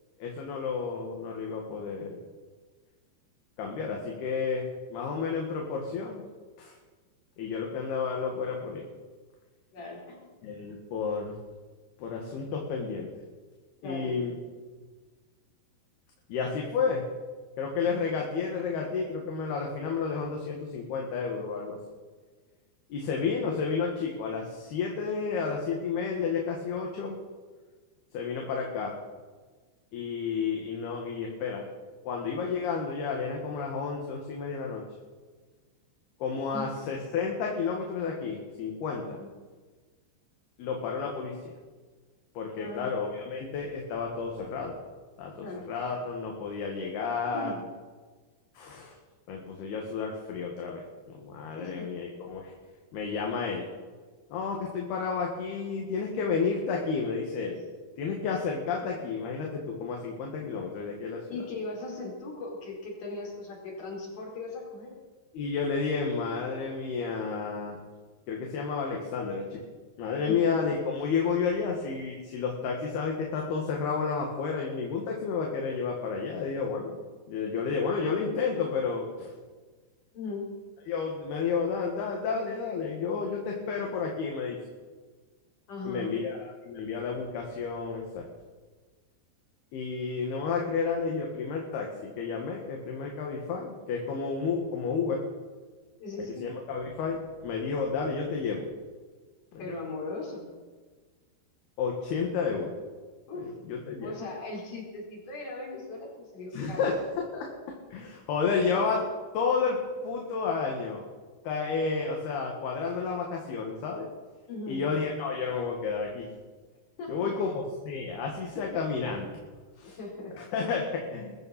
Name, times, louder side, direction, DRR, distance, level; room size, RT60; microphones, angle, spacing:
voice 1, 0.2-2.2 3.6-6.2 6.6-6.8 7.4-8.8 10.4-11.4 12.0-13.1 13.8-14.4 16.3-17.0 17.6-21.8 22.9-27.2 28.1-29.0 29.9-31.7 32.1-34.8 36.2-39.2 40.6-41.5 42.4-44.8 45.2-47.5 48.6-49.0 49.3-52.5 52.9-53.7 54.3-57.6 58.0-61.4 65.3-67.8 68.3-69.6 70.0-77.0 77.3-79.3 80.9-84.6 85.9-88.3 89.7-95.2 96.4-98.7 99.5-99.7 101.8-102.7 103.7-104.2 106.5-107.0 107.3-107.5 107.9-109.0 109.3-111.0 111.4-114.1 114.7-116.3 117.1-119.3 119.8-120.0 120.4-121.3, left 5 dB, 65° left, 0 dB, 3.5 m, -31 dB
voice 2, 9.7-10.3 13.8-14.3 36.5-36.7 39.2-39.3 42.6-43.0 45.4-45.6 47.3-47.7 51.6-51.9 61.3-65.0 70.2-70.5 80.1-80.5 85.7-86.1 96.0-96.5 99.6-100.5 103.3-103.5 104.0-106.9 114.5-114.9 117.0-117.3 120.0-120.3, left 2 dB, 45° left, -2 dB, 5.6 m, -38 dB
21.5 x 14.5 x 4.3 m, 1.4 s
omnidirectional pair, 5.2 m